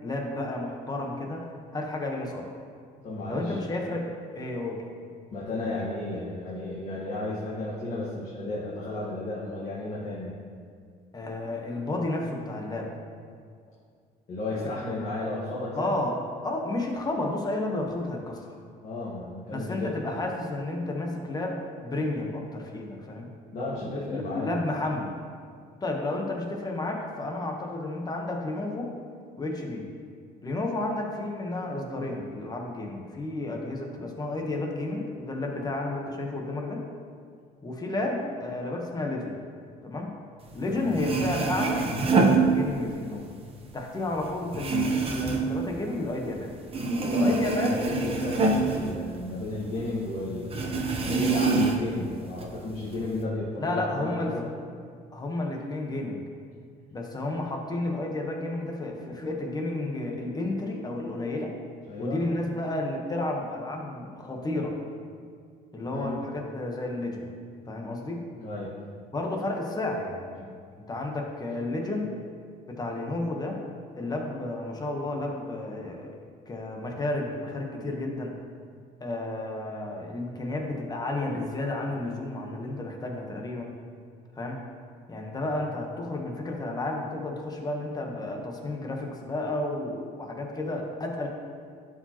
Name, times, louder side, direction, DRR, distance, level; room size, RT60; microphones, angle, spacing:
voice 1, 0.0-2.5 3.3-4.9 11.1-12.9 14.5-14.8 15.7-16.1 16.4-18.5 19.5-23.3 23.8-25.1 25.8-29.0 29.4-29.9 30.4-36.8 37.6-39.4 39.8-40.1 40.5-43.3 43.7-46.5 47.1-47.7 53.6-54.3 55.1-56.2 56.9-61.5 62.0-64.7 65.7-67.3 67.7-68.3 69.1-70.5 70.9-72.1 72.7-73.6 74.0-76.2 76.5-78.4 79.0-83.7 84.3-84.6 85.1-91.3, left 2 dB, 25° left, 1 dB, 1.2 m, -32 dB
voice 2, 3.0-3.6 5.3-10.4 14.3-16.0 18.8-19.9 23.5-24.5 40.7-40.9 47.0-54.4 61.9-62.2 65.9-66.1 68.4-68.7, left 2 dB, 45° left, -7 dB, 1.6 m, -33 dB
sound 1, 40.6-40.7 40.9-43.1 43.5-46.4 46.7-49.7 50.0-50.1 50.5-52.0 52.4-53.1, right 3 dB, 35° right, 0.9 m, -26 dB
11.5 x 4.8 x 3.0 m, 2.1 s
cardioid pair, 110°, 17 cm